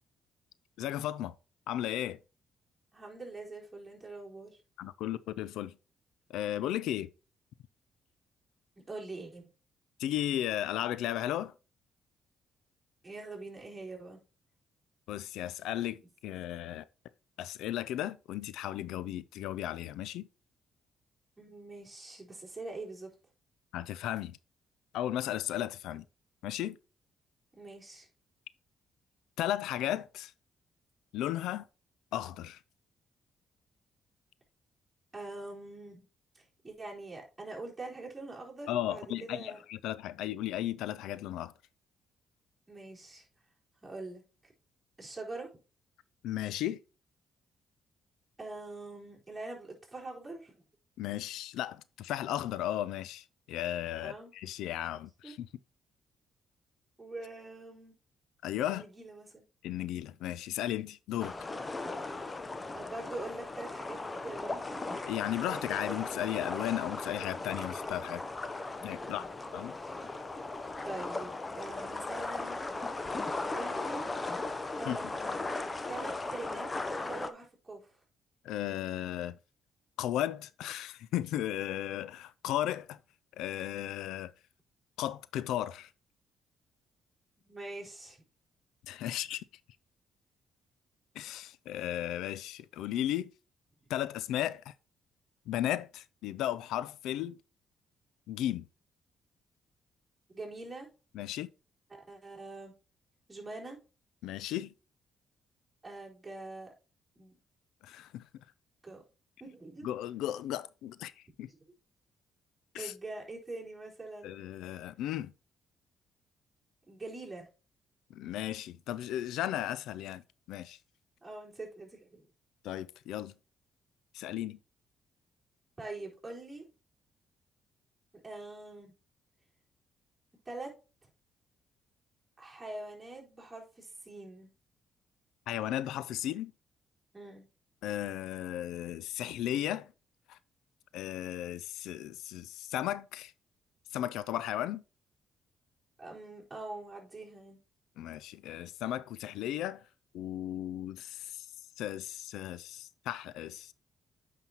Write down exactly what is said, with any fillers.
ازيك يا فاطمة عاملة ايه؟ الحمد لله زي الفل. انت إيه الاخبار؟ انا كله فل الفل. أه بقول لك ايه، قول لي ايه. تيجي آه، العبك لعبة حلوة. يلا بينا، ايه هي بقى؟ بصي اسألك أه اسئلة كده وانتي تحاولي تجاوبي تجاوبي عليها، ماشي؟ مش بس اسئله ايه بالظبط؟ هتفهمي. اول ما اسأل السؤال هتفهمي. ماشي. ماشي. ثلاث حاجات لونها اخضر. أم... يعني انا قلت تلات حاجات لونها اخضر اه بعد قولي اي كده. حاجة ثلاث حاجات، اي قولي اي ثلاث حاجات لونها اخضر. ماشي، هقولك الشجره. ماشي. أم... العنب، التفاح الاخضر. ماشي، لا التفاح الاخضر اه ماشي يا اه ماشي يا عم. و ايوه. النجيله مثلا. النجيلة ماشي، اسألي انتي دورك. برضو اقول لك تلات حاجات لونهم اخضر. يعني براحتك عادي، ممكن تسألي ألوان أو ممكن تسألي حاجات تانية، بس تلات حاجات يعني براحتك، فاهم؟ طيب أه مثلا قولي أم... تلات كلمات بتبدأ بحرف القاف. آه... قواد. آه، قارئ. آه... قط قطار. ماشي. ماشي. آه، ماشي، قولي لي ثلاث أسماء بنات بيبدأوا بحرف الجيم. جميلة. ماشي. آه جمانة. ماشي. آه جا جو جو جو جو. جا ايه تاني مثلا؟ آه... مم. جليلة. ماشي، طب ج- جنى أسهل يعني، ماشي. اه نسيت دي. طيب يلا اسأليني. طيب قولي آه تلات حيوانات بحرف السين. حيوانات بحرف السين. مم. أه... سحلية. أه... س... س... سمك. السمك يعتبر حيوان. أم او عديها يعني. ماشي، أه... سمك وسحلية و س... س... سح... س...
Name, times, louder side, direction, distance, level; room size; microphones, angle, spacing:
voice 1, 0.8-1.3 1.7-2.2 4.8-5.7 6.3-7.1 10.0-11.5 15.1-16.8 17.4-20.3 23.7-24.4 24.9-26.0 26.4-26.8 29.4-30.3 31.1-31.7 32.1-32.6 38.7-41.5 46.2-46.8 51.0-55.5 58.4-58.8 59.6-61.3 65.1-68.2 68.8-69.7 74.9-75.1 78.4-79.4 80.0-83.0 83.4-84.3 85.0-85.9 88.8-89.4 91.2-93.3 93.9-94.7 95.5-97.4 98.3-98.7 101.1-101.5 104.2-104.7 107.8-108.3 109.8-111.5 112.7-112.9 114.2-115.3 118.1-120.2 120.5-120.8 122.6-123.3 124.1-124.6 135.5-136.5 137.8-139.9 140.3-140.4 140.9-143.3 143.9-144.8 148.0-149.8 150.1-151.5 151.8-153.7, left 12 dB, 90° left, 0.4 m, -35 dB
voice 2, 2.9-4.6 8.8-9.5 13.0-14.2 21.4-23.1 27.5-28.1 35.1-36.0 36.3-39.6 42.7-43.3 43.8-44.5 45.0-45.5 48.4-50.6 54.0-54.3 55.2-55.3 57.0-57.9 58.7-59.4 62.8-64.9 69.0-69.3 70.8-72.6 73.5-74.1 74.8-75.4 75.9-76.7 77.0-78.0 87.5-88.2 100.3-100.9 101.9-102.7 103.3-103.8 105.8-106.7 107.2-107.4 108.8-109.0 109.4-109.9 112.8-114.4 116.9-117.5 121.2-122.3 125.8-126.7 128.2-128.9 130.5-130.7 132.4-134.5 137.1-137.4 146.0-147.6, right 2 dB, 15° right, 4.0 m, -44 dB
sound 1, 61.2-77.3, left 2 dB, 25° left, 0.9 m, -37 dB
9.1 x 5.7 x 2.9 m
cardioid pair, 90°, 0 cm